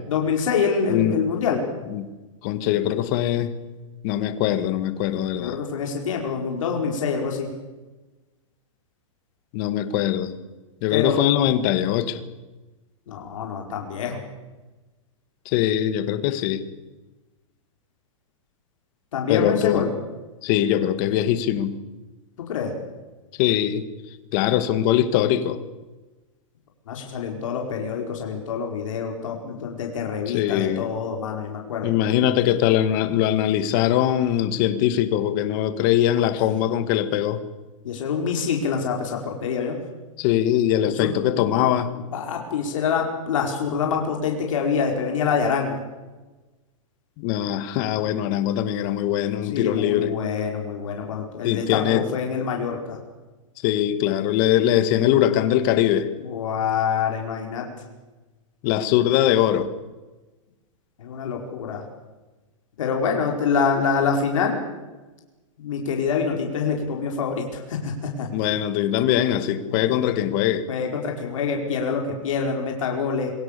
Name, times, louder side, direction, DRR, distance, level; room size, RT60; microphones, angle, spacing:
voice 1, 0.1-1.6 5.4-7.5 10.9-11.2 13.1-14.2 19.1-19.9 22.4-22.7 26.9-31.9 37.8-39.8 41.0-41.5 42.1-45.8 49.4-53.0 56.2-57.7 61.0-61.8 62.8-64.6 65.6-68.3 69.8-70.0 70.7-73.3, left 6 dB, 70° left, 1 dB, 5.2 m, -26 dB
voice 2, 0.9-1.2 1.9-2.1 2.4-3.5 4.0-5.6 9.5-10.4 10.8-12.2 15.5-16.6 19.3-19.8 20.4-21.7 23.4-23.8 24.3-25.6 30.3-30.9 31.8-37.4 40.2-41.9 47.2-50.1 51.4-52.1 53.6-56.1 58.6-59.7 68.3-70.6, left 11 dB, 40° left, 11 dB, 1.9 m, -22 dB
27.0 x 20.5 x 6.9 m, 1.2 s
hypercardioid pair, 155°, 17 cm